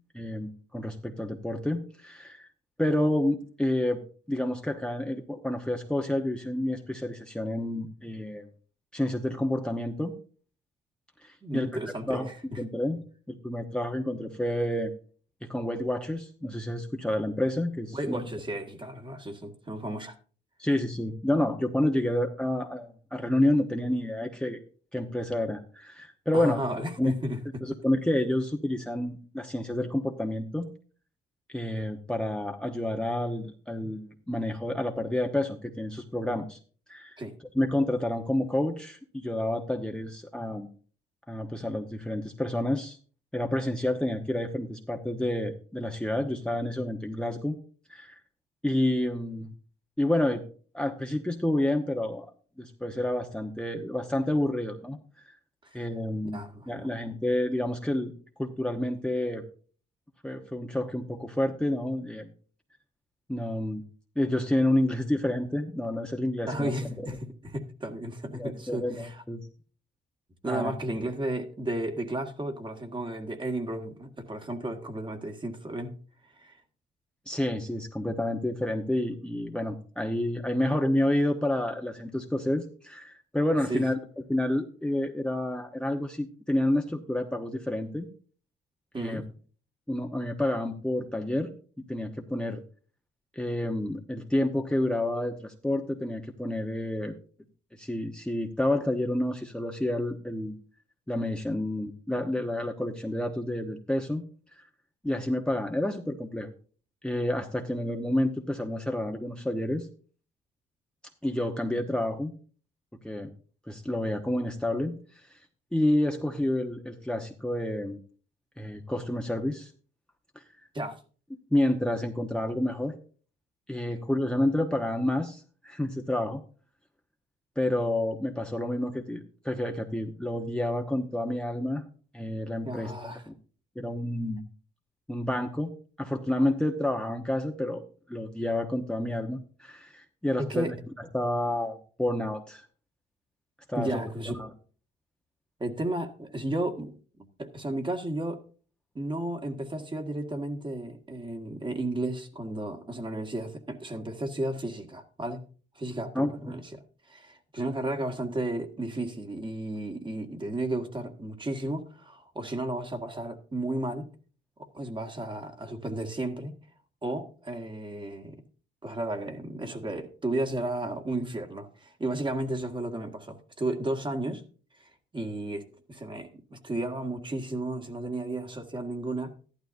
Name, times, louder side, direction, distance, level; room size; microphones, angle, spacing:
voice 1, 0.1-2.5 2.8-4.0 4.3-8.5 8.9-10.1 11.2-11.7 12.1-12.3 12.6-13.0 13.3-14.9 15.4-18.2 20.6-24.6 24.9-26.6 27.0-27.1 27.6-30.7 31.5-36.6 36.9-37.2 37.5-40.7 41.3-43.0 43.3-47.6 47.9-48.2 48.6-49.5 50.0-50.4 50.7-52.3 52.6-55.0 55.7-56.4 56.7-58.1 58.4-59.4 60.2-62.3 63.3-63.8 64.2-66.9 68.3-69.4 70.5-70.7 77.3-84.0 84.3-88.1 89.0-89.2 89.9-91.5 91.9-92.6 93.3-97.1 97.7-100.5 101.1-104.2 104.6-104.7 105.0-106.5 107.0-109.9 111.2-112.3 113.0-113.3 113.7-115.4 115.7-118.0 118.6-119.7 120.3-120.4 121.5-122.9 123.7-126.4 127.6-131.8 132.1-133.3 133.8-134.4 135.1-135.7 136.0-137.8 138.1-142.7 143.7-144.0 144.4-144.5 156.1-156.3, left 1 dB, 5° left, 1.1 m, -29 dB
voice 2, 11.4-12.6 17.9-20.2 26.3-27.6 37.2-37.3 55.7-55.8 56.3-56.9 66.5-69.2 70.4-75.9 76.4-76.6 83.7-83.9 88.9-89.3 120.7-121.0 132.6-133.2 140.4-140.7 143.7-144.4 145.6-147.0 147.4-148.4 149.0-155.4 155.8-156.8 157.1-164.1 164.6-166.6 167.0-168.4 168.8-174.4 174.8-179.3, right 1 dB, 25° right, 1.8 m, -33 dB
14.0 x 11.5 x 2.6 m
cardioid pair, 90°, 20 cm